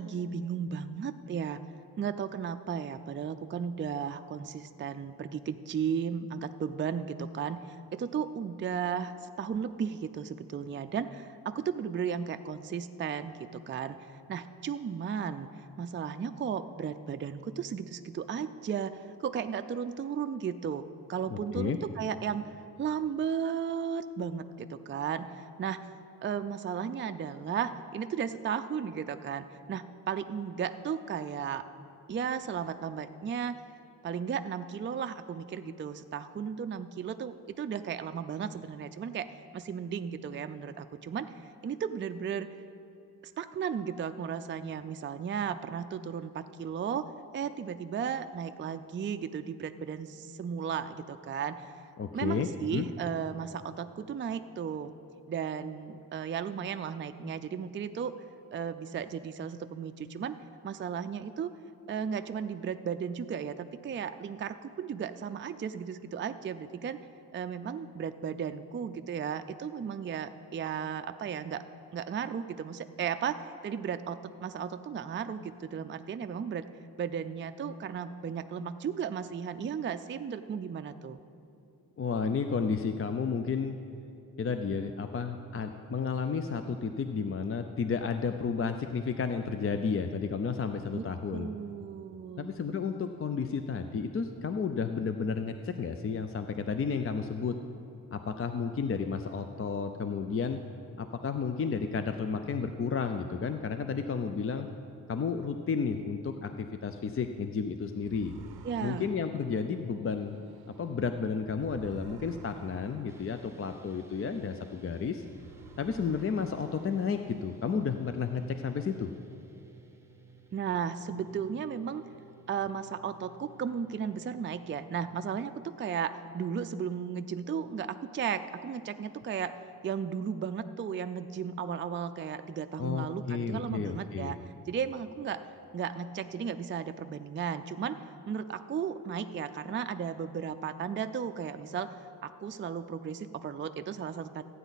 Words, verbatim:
Lagi bingung banget ya, nggak tahu kenapa ya, padahal aku kan udah konsisten pergi ke gym, angkat beban gitu kan. Itu tuh udah setahun lebih gitu sebetulnya dan aku tuh bener-bener yang kayak konsisten gitu kan. Nah, cuman masalahnya kok berat badanku tuh segitu-segitu aja, kok kayak nggak turun-turun gitu. Kalaupun turun Oke tuh kayak yang lambat banget gitu kan. Nah, eee, masalahnya adalah ini tuh udah setahun gitu kan. Nah, paling enggak tuh kayak, ya selambat-lambatnya paling enggak enam kilo lah aku mikir gitu, setahun tuh enam kilo tuh itu udah kayak lama banget sebenarnya, cuman kayak masih mending gitu ya menurut aku. Cuman ini tuh bener-bener stagnan gitu aku ngerasanya. Misalnya pernah tuh turun empat kilo, eh tiba-tiba naik lagi gitu di berat badan semula gitu kan. oke, Memang sih, mhm, eee, massa ototku tuh naik tuh dan, eee, ya lumayanlah naiknya. Jadi mungkin itu, eee, bisa jadi salah satu pemicu. Cuman masalahnya itu, eee, nggak cuman di berat badan juga ya, tapi kayak lingkarku pun juga sama aja, segitu-segitu aja. Berarti kan, eee, memang berat badanku gitu ya, itu memang ya ya apa ya, nggak nggak ngaruh gitu. Maksudnya eh, apa, tadi berat otot massa otot tuh nggak ngaruh gitu, dalam artian ya memang berat badannya tuh karena banyak lemak juga masihan. Iya nggak sih? Menurutmu gimana tuh? wah, ini kondisi kamu mungkin kita dia apa, ad mengalami satu titik di mana tidak ada perubahan signifikan yang terjadi ya, tadi kamu bilang sampai satu tahun. Tapi Betul. sebenarnya untuk kondisi tadi, itu kamu udah bener-bener ngecek nggak sih yang sampai kayak tadi nih yang kamu sebut? Apakah mungkin dari massa otot, kemudian apakah mungkin dari kadar lemaknya yang berkurang gitu kan? Karena kan tadi kamu bilang, kamu rutin nih untuk aktivitas fisik, nge-gym itu sendiri. Mungkin Ya, yang terjadi beban apa, berat badan kamu adalah mungkin stagnan gitu ya, atau plato itu ya, ada satu garis, tapi sebenarnya massa ototnya naik gitu. Kamu udah pernah ngecek sampai situ? nah sebetulnya memang, eee, massa ototku kemungkinan besar naik ya. Nah masalahnya aku tuh kayak dulu sebelum nge-gym tuh nggak aku cek, aku ngeceknya tuh kayak yang dulu banget tuh, yang nge-gym awal-awal kayak tiga tahun lalu Oke kan, itu kan lama oke banget oke. ya. Jadi emang aku nggak nggak ngecek, jadi nggak bisa ada perbandingan. Cuman menurut aku naik ya, karena ada beberapa tanda tuh, kayak misal aku selalu progressive overload, itu salah satu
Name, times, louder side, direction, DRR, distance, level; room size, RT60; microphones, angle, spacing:
voice 1, 0.0-1.6 2.0-15.5 15.8-22.5 22.8-25.9 26.2-31.6 32.1-33.6 34.0-42.5 43.2-51.8 52.1-54.9 55.3-58.1 58.5-60.3 60.6-61.5 61.9-67.0 67.3-71.6 71.9-76.6 77.0-81.2 90.9-91.0 91.3-92.5 108.6-109.1 120.5-122.0 122.5-129.6 129.8-134.4 134.7-135.4 135.7-138.0 138.3-142.0 142.2-144.4, right 7 dB, 35° right, 9 dB, 0.4 m, -35 dB
voice 2, 21.3-21.8 52.0-52.9 82.0-83.8 84.4-91.5 92.4-97.6 98.1-100.6 101.0-104.7 105.1-108.3 108.8-110.4 110.8-115.2 115.8-119.1 132.8-134.3, left 5 dB, 35° left, 8 dB, 0.5 m, -32 dB
sound 1, 107.9-114.9 115.2-117.9, right 7 dB, 85° right, 0.6 m, -52 dB
sound 2, 113.1-125.0, right 2 dB, 5° right, 0.8 m, -59 dB
15.0 x 9.1 x 4.0 m, 2.6 s
cardioid pair, 80°, 36 cm